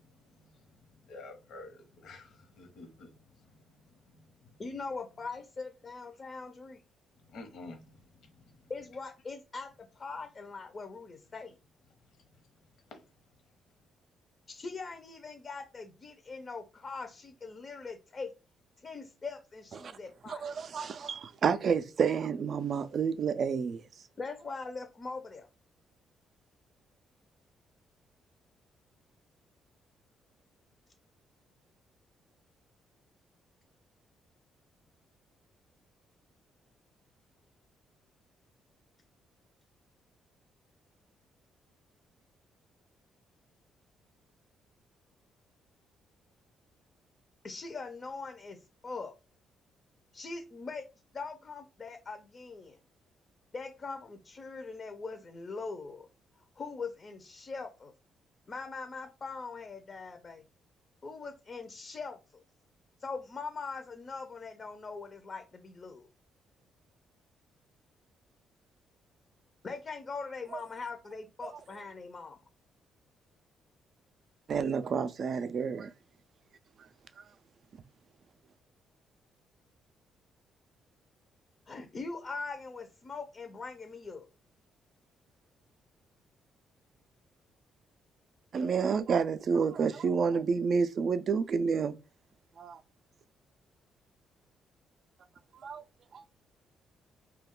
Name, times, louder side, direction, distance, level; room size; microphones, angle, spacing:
voice 1, 1.1-2.3 2.6-3.1 7.3-7.8 8.2-8.3, left 2 dB, 75° left, 0.9 m, -47 dB
voice 2, 4.6-6.8 8.7-11.6 14.5-18.3 18.8-20.5 24.2-25.5 47.4-49.1 50.1-50.9 51.1-52.8 53.5-56.1 56.6-57.9 58.5-60.4 61.0-62.2 63.0-66.1 69.6-72.4 81.7-84.3, left 4 dB, 40° left, 0.5 m, -41 dB
voice 3, 20.3-23.8 74.5-75.9 88.5-91.9 92.6-92.8 95.6-95.8 96.1-96.2, right 6 dB, 55° right, 0.3 m, -29 dB
2.3 x 2.2 x 3.6 m
cardioid pair, 90°, 0 cm